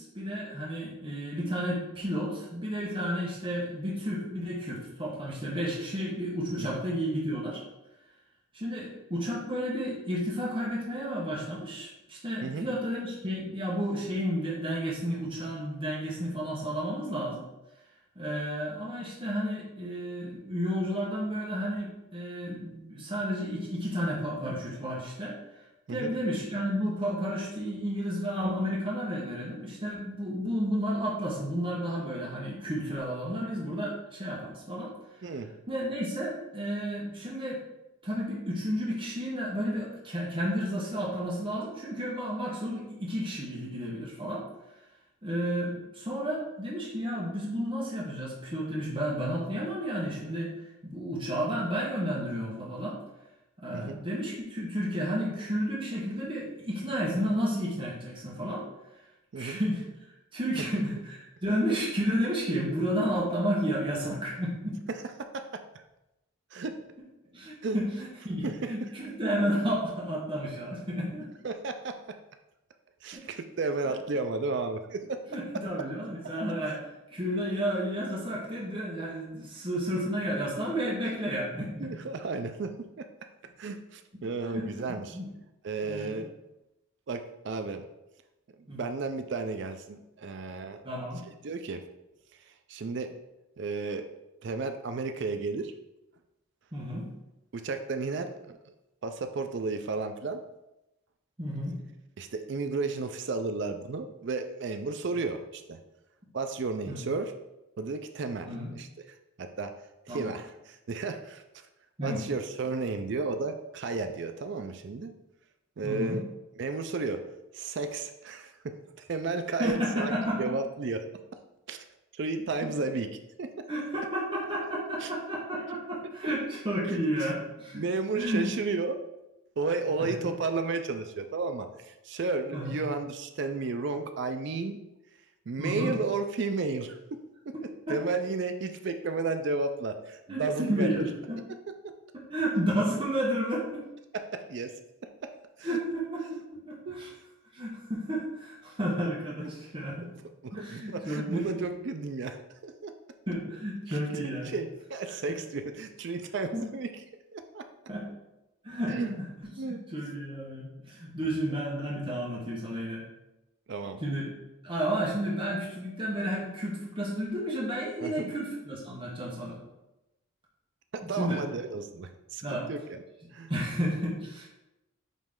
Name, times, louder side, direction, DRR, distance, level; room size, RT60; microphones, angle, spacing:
voice 1, 0.0-7.6 8.5-17.4 18.1-25.4 25.9-34.9 35.7-37.6 38.0-44.4 45.2-50.5 50.8-53.0 53.6-58.6 59.3-59.8 60.3-61.2 61.4-64.8 67.3-71.3 73.1-73.2 75.3-76.8 77.1-81.9 84.4-84.7 85.1-85.3 85.8-86.2 88.7-88.8 90.8-91.2 96.7-97.1 101.4-101.8 106.9-107.1 108.4-108.7 110.1-110.3 112.0-112.2 115.8-116.2 119.6-120.5 123.7-127.8 128.1-128.5 130.0-130.3 132.5-132.7 135.6-136.0 137.9-138.0 140.3-141.4 142.3-143.8 145.6-147.1 147.5-150.1 150.5-151.6 153.3-154.5 155.3-155.4 156.5-156.6 157.9-158.1 158.6-163.0 164.0-164.3 164.6-169.6 171.2-171.4 172.4-172.7 173.5-174.5, equal, 25° right, -5 dB, 1.3 m, -32 dB
voice 2, 64.9-65.8 66.5-66.8 67.6-67.8 68.4-68.8 71.4-72.2 73.0-75.2 75.5-75.6 76.6-76.8 81.0-81.2 81.8-83.1 83.6-85.2 85.6-86.3 87.1-87.9 88.7-90.8 91.4-91.8 92.7-93.1 93.6-94.1 94.4-95.7 97.5-98.6 99.0-100.4 102.2-105.8 106.3-107.3 107.8-108.9 109.4-109.7 110.1-111.4 112.0-115.1 115.8-116.3 116.6-117.2 117.5-120.1 120.4-121.0 121.7-121.8 122.1-123.1 123.4-123.7 125.0-125.1 126.9-127.3 127.7-129.0 129.6-134.8 135.5-137.2 137.5-137.6 137.9-140.9 141.5-141.9 144.1-144.8 145.2-145.3 145.6-145.8 146.9-147.0 150.1-152.9 153.9-154.0 154.2-156.9 157.3-157.6 158.9-159.1 159.6-159.8 163.7-164.0 168.0-168.3 170.9-173.0 173.3-173.5, right 3 dB, 55° right, 8 dB, 0.4 m, -33 dB
9.1 x 3.1 x 3.7 m, 0.95 s
head